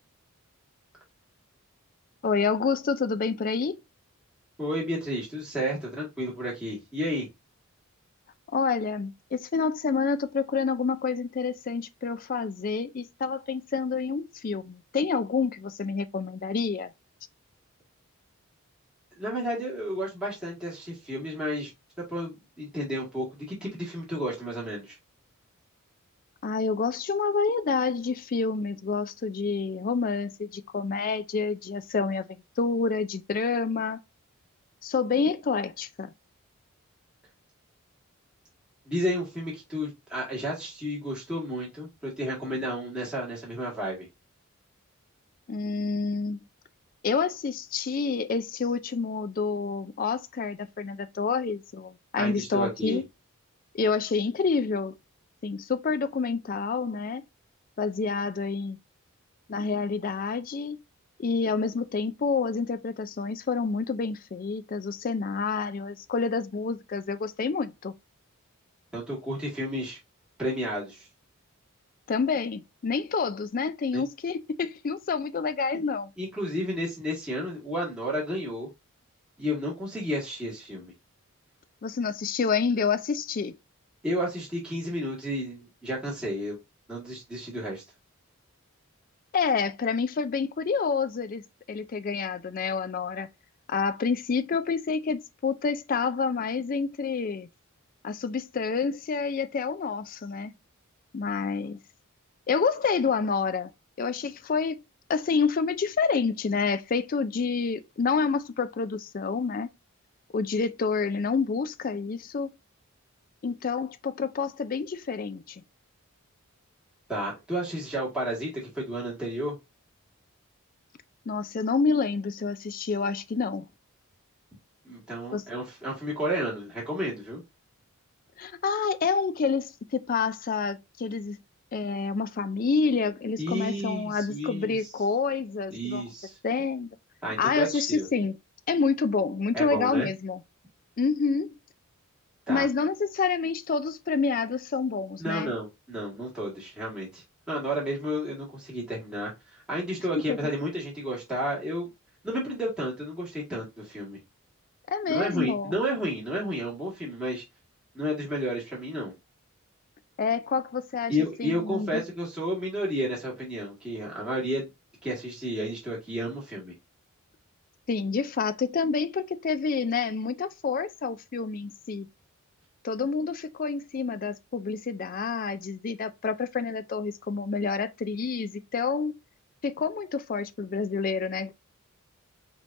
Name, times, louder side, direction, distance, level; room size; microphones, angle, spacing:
voice 1, 2.2-3.8 8.5-16.9 26.4-34.0 34.8-36.1 45.5-46.4 47.0-53.0 53.7-54.9 55.4-57.2 57.8-58.8 59.5-60.8 61.2-67.9 72.1-76.1 81.8-83.6 89.3-91.4 91.7-93.3 93.7-97.5 98.0-100.5 101.1-101.8 102.5-103.7 104.0-104.8 105.1-109.7 110.3-112.5 113.4-115.6 121.3-123.6 125.3-125.4 128.4-131.4 131.7-136.0 136.4-136.9 137.4-138.4 138.7-140.4 141.0-141.5 142.5-145.5 150.3-150.4 154.9-155.8 160.2-161.1 161.4-162.0 167.9-172.1 172.8-179.1 179.6-181.5, left 5 dB, 40° left, 0.3 m, -28 dB
voice 2, 4.6-7.3 19.1-21.7 22.1-25.0 38.9-44.1 52.2-53.0 68.9-70.0 70.4-71.1 73.9-74.0 75.7-75.8 76.2-78.7 79.4-80.9 84.0-86.6 86.9-87.8 117.1-119.6 124.8-127.4 133.4-134.8 135.7-136.4 137.2-138.1 139.5-140.1 142.5-142.7 145.2-151.9 152.2-154.2 155.1-157.4 157.9-159.1 161.1-164.7 165.0-166.7, equal, 5° right, 1.8 m, -32 dB
6.2 x 2.8 x 2.5 m
head